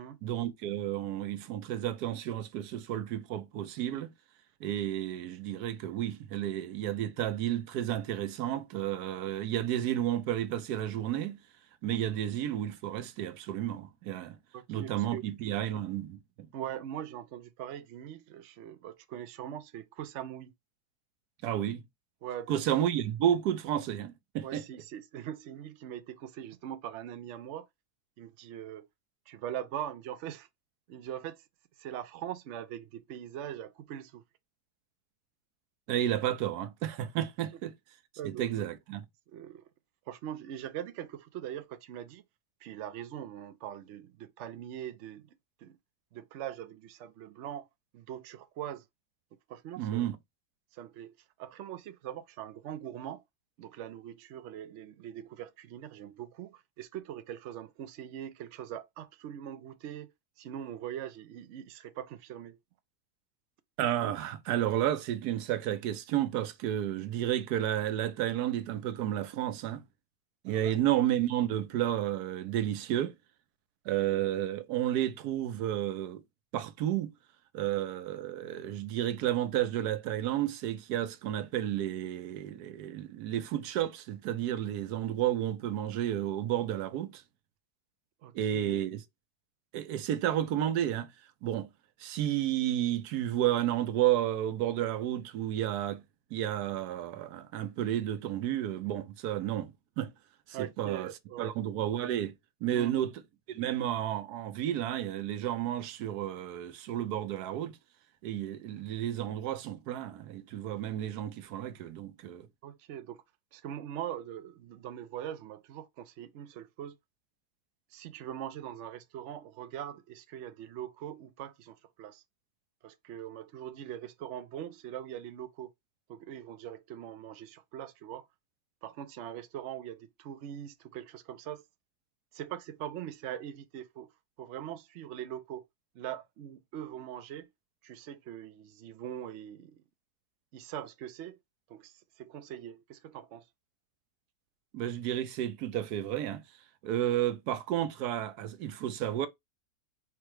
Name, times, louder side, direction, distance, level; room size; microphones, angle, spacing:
voice 1, 0.2-4.1 4.6-11.4 11.8-14.4 14.7-16.5 21.4-21.8 22.5-24.6 35.9-37.7 38.2-39.0 49.8-50.2 63.8-69.8 70.4-73.1 73.8-76.2 76.5-77.1 77.5-87.2 88.3-89.0 89.7-91.1 91.4-91.7 92.0-96.0 96.3-100.1 100.5-101.1 101.4-102.3 102.6-103.2 103.5-107.8 108.2-112.5 144.7-146.4 146.8-149.3, right 12 dB, 85° right, 1.2 m, -31 dB
voice 2, 14.5-15.2 16.5-20.5 22.2-22.6 24.4-27.7 28.2-28.9 29.3-30.5 30.9-31.5 31.8-34.2 38.2-38.7 39.3-39.7 40.1-42.2 42.6-45.3 45.6-45.8 46.1-47.7 47.9-48.8 49.5-50.1 50.7-53.2 53.6-60.1 60.4-62.6 70.5-70.8 88.2-88.8 100.5-101.5 102.7-102.9 112.6-113.2 113.5-117.0 117.9-122.2 122.8-125.7 126.1-128.3 128.8-131.6 132.3-134.1 134.4-135.6 135.9-137.5 137.8-139.8 140.5-141.4 141.7-143.4, right 10 dB, 65° right, 0.7 m, -42 dB
4.8 x 2.1 x 4.6 m
omnidirectional pair, 1.7 m